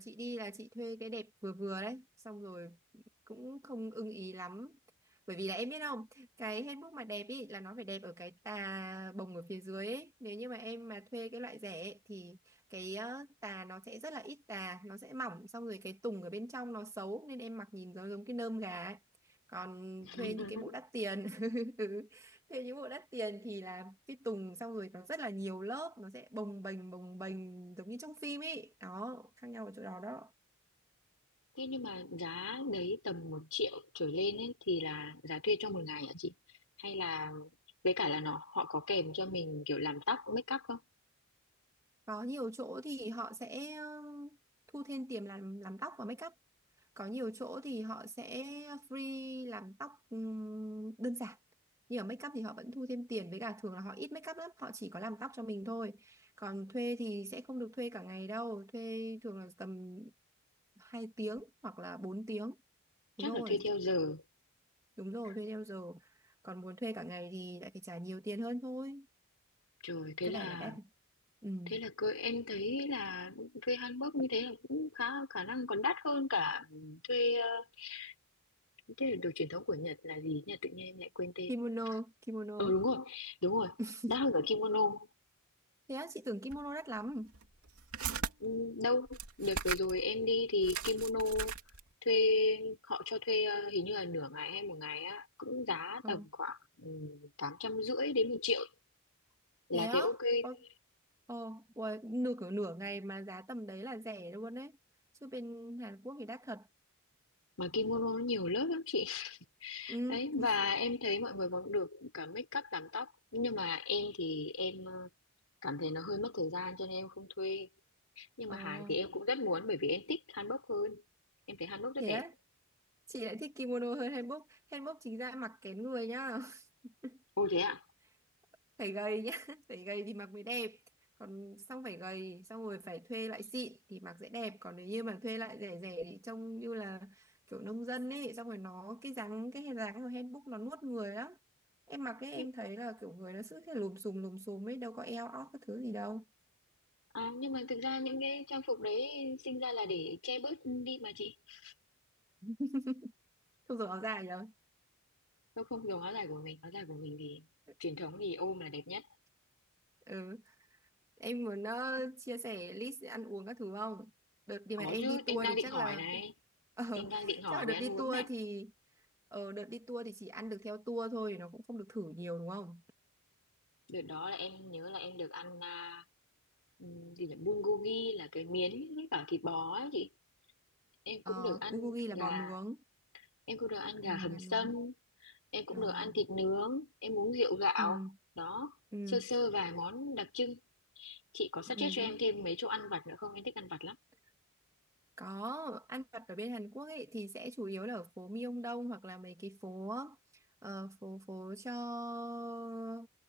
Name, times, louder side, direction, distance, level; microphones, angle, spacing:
voice 1, 0.0-4.8 5.3-19.0 19.5-30.3 42.1-44.4 44.7-46.3 47.0-51.4 51.9-60.1 60.8-62.6 63.2-63.6 65.0-66.0 66.4-69.1 70.2-70.8 71.4-71.8 81.5-82.7 83.8-84.1 85.9-87.3 96.0-96.3 99.7-100.1 100.4-100.6 101.3-104.8 105.2-106.7 109.9-110.5 118.5-119.0 122.0-122.3 123.1-127.2 128.8-130.8 131.2-141.4 141.9-146.2 152.4-153.1 153.7-154.5 157.7-157.8 160.1-160.5 161.2-164.1 164.5-166.2 166.8-168.7 169.3-172.8 181.3-182.8 184.0-184.7 185.7-186.2 187.8-188.1 188.9-189.2 191.7-192.1 195.2-200.2 200.6-203.1, right 1 dB, 15° right, 2.7 m, -41 dB
voice 2, 20.0-20.7 31.6-36.3 36.8-37.5 37.8-40.8 63.2-64.2 69.8-70.8 71.7-78.1 79.0-81.5 82.6-83.8 84.1-85.1 88.4-91.5 92.0-98.7 99.7-100.5 107.6-115.1 115.6-117.7 118.2-121.0 121.5-122.2 127.4-127.8 142.4-142.5 147.1-151.7 155.6-157.5 157.8-159.0 164.8-166.3 167.0-168.2 173.9-176.0 176.8-180.1 181.1-182.5 183.5-184.9 185.2-188.0 188.4-188.7 189.1-190.6 191.0-194.0, left 3 dB, 85° left, 5.2 m, -35 dB
sound 1, 86.5-86.6 87.3-88.3 89.1-90.0 90.3-90.4 90.6-91.9, right 6 dB, 90° right, 2.8 m, -39 dB
head